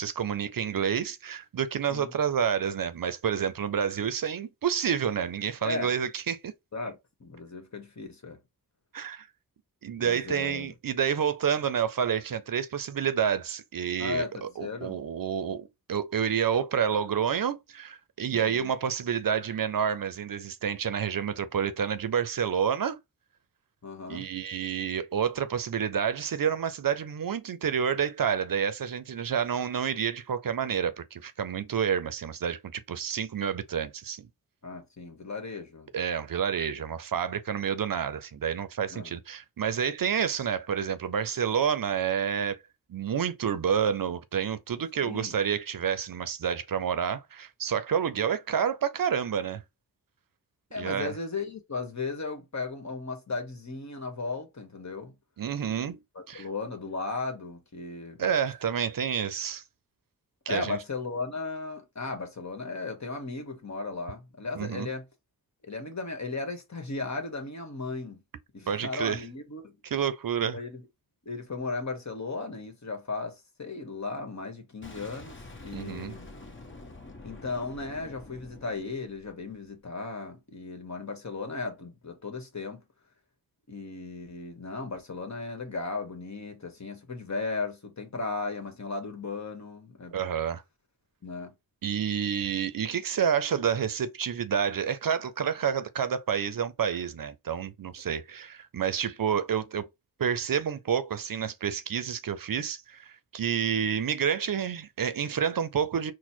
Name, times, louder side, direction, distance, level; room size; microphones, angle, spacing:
voice 1, 0.0-6.5 8.9-9.3 9.8-23.0 24.1-34.3 35.9-42.6 42.9-49.6 50.8-51.1 55.4-56.0 56.3-56.5 58.2-59.6 60.5-60.8 64.5-64.9 68.7-69.2 69.8-70.6 75.7-76.1 90.1-90.6 91.8-99.9 100.2-106.1, right 8 dB, 65° right, 0.6 m, -29 dB
voice 2, 5.6-5.9 6.7-8.4 9.9-10.7 14.0-15.0 18.3-18.7 23.8-24.3 34.6-35.9 38.9-39.1 45.0-45.3 50.7-55.1 56.1-58.2 60.5-65.1 65.6-68.2 68.5-69.8 70.4-70.9 71.2-76.3 77.2-82.8 83.7-90.2 91.2-91.5, left 3 dB, 45° left, 1.3 m, -36 dB
Boom, 74.8-79.7, left 2 dB, 30° left, 1.1 m, -47 dB
4.1 x 2.1 x 4.4 m
cardioid pair, 45°, 38 cm